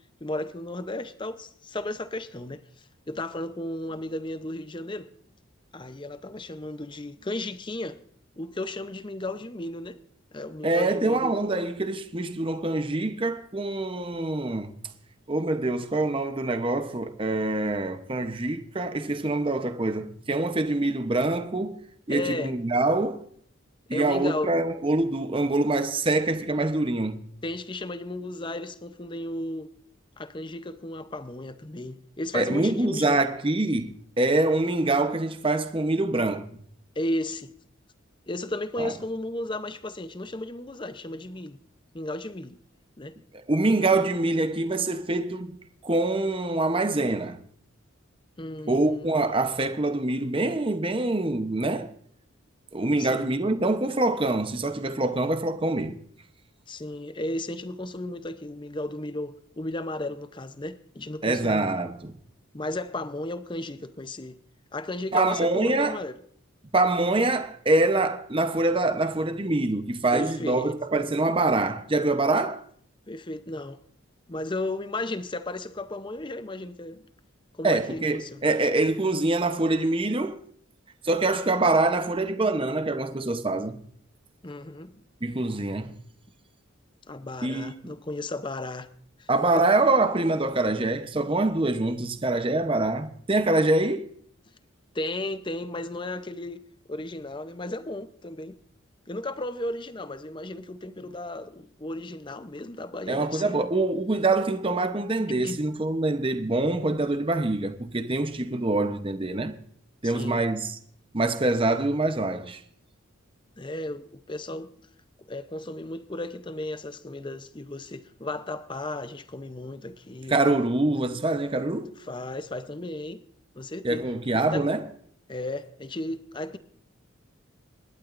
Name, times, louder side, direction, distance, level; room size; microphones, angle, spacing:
voice 1, 0.2-5.1 5.7-8.0 8.4-10.0 10.3-11.4 22.1-22.5 23.9-24.5 27.4-29.7 30.2-33.2 37.0-37.5 38.3-41.6 41.9-42.6 43.0-43.2 43.6-44.0 48.4-49.1 53.0-53.4 56.7-61.7 62.5-64.4 64.7-66.2 70.1-70.8 73.1-73.8 74.3-77.1 77.5-78.4 84.4-85.0 87.1-88.9 89.2-89.3 89.5-89.7 94.9-98.6 99.1-103.7 105.3-105.6 110.0-110.4 113.6-114.7 115.3-120.3 122.0-123.2 123.5-124.7 125.3-126.6, left 1 dB, 20° left, 0.7 m, -34 dB
voice 2, 10.6-14.8 15.3-21.8 22.1-23.2 23.9-27.2 32.3-36.5 38.8-38.9 43.5-45.5 45.8-47.4 48.7-51.9 52.7-56.0 61.2-62.1 65.1-66.0 66.7-72.6 77.6-80.4 81.0-83.8 85.2-85.9 87.4-87.9 89.3-94.1 103.1-109.5 110.0-110.8 111.1-112.6 120.3-121.9 123.8-124.8, right 2 dB, 25° right, 0.8 m, -25 dB
27.0 x 12.0 x 2.6 m
head